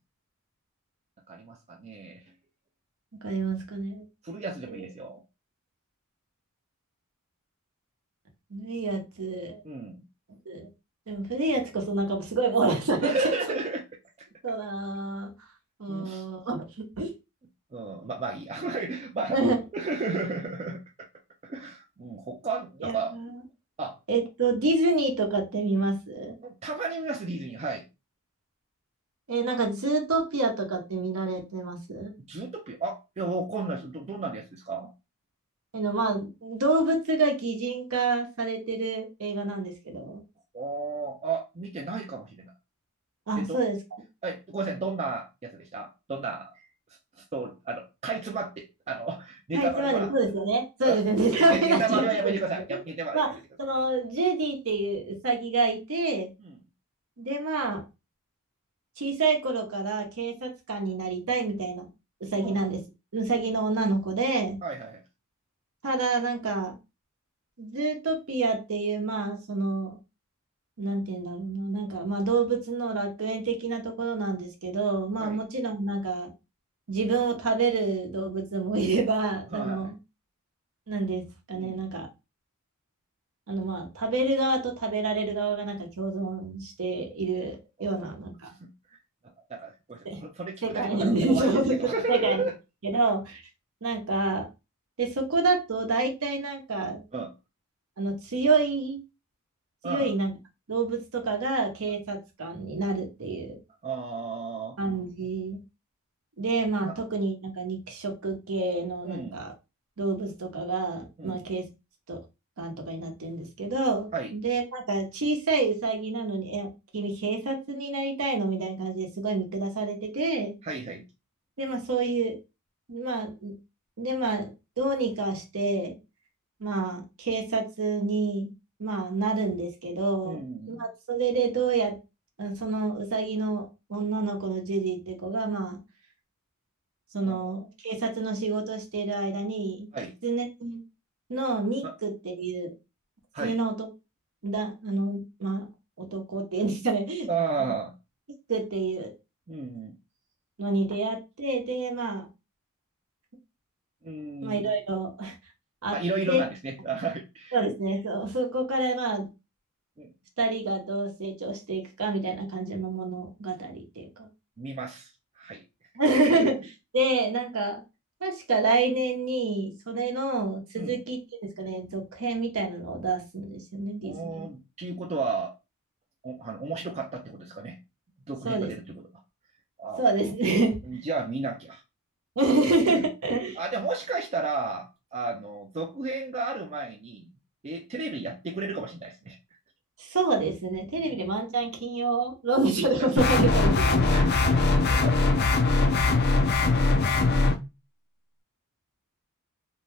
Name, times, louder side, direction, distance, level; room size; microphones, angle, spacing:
voice 1, 1.3-2.2 4.2-5.2 9.6-10.0 13.0-13.8 15.9-16.2 17.7-19.4 19.7-20.8 21.4-23.1 23.8-24.0 26.4-27.8 32.3-34.9 40.5-42.5 43.4-43.6 44.2-46.7 47.2-50.1 50.8-51.0 51.4-53.3 56.4-56.6 62.4-62.6 64.6-65.0 75.2-75.4 79.5-79.9 81.6-81.8 87.8-88.0 88.5-88.7 89.5-91.5 91.8-92.5 97.1-97.3 99.8-100.1 103.8-104.8 106.8-106.9 109.0-109.4 111.2-111.5 114.1-114.3 120.6-121.0 130.2-130.9 137.3-137.6 139.9-140.1 141.8-141.9 143.3-143.6 147.3-147.9 149.5-150.0 154.0-154.7 155.9-157.6 160.0-160.1 164.6-165.1 165.4-165.6 166.4-166.5 170.8-171.0 174.0-175.5 176.2-177.8 178.3-179.0 179.8-180.0 180.9-181.8 182.9-183.0 183.6-187.3 187.6-189.4 191.0-191.2 193.0-193.3 194.1-195.5, right 4 dB, 30° right, 0.4 m, -33 dB
voice 2, 3.2-4.0 4.7-4.8 8.5-9.6 10.5-10.7 11.1-13.3 14.4-15.3 15.8-16.7 17.0-17.1 19.3-19.6 22.8-23.3 24.1-26.3 29.3-32.1 35.7-40.2 43.3-43.8 49.5-52.4 53.1-53.3 53.6-56.3 57.2-57.8 59.0-61.9 62.2-62.8 63.1-64.6 65.8-66.8 67.6-69.9 70.8-76.3 76.9-80.0 80.9-82.1 83.5-88.3 90.0-90.2 90.6-91.8 92.1-92.4 92.8-93.4 93.8-94.5 95.0-97.0 98.0-99.0 99.8-100.3 100.7-103.6 104.8-105.6 106.4-109.5 110.0-111.7 112.1-112.2 112.6-120.6 121.6-122.4 122.9-123.6 124.0-125.9 126.6-128.5 128.8-132.0 132.4-135.8 137.1-139.9 140.2-140.8 141.3-142.7 143.4-143.9 144.4-145.7 146.0-147.3 147.6-147.7 148.5-149.1 150.6-152.3 154.4-155.3 155.8-156.0 156.3-156.4 157.5-159.3 160.4-164.3 166.0-166.6 166.9-167.8 168.2-171.2 171.6-174.5 178.4-178.7 180.0-180.8 182.4-183.6 190.0-194.0, right 3 dB, 70° right, 0.8 m, -28 dB
sound 1, 193.2-197.6, left 3 dB, 45° left, 0.4 m, -21 dB
2.6 x 2.1 x 3.1 m
head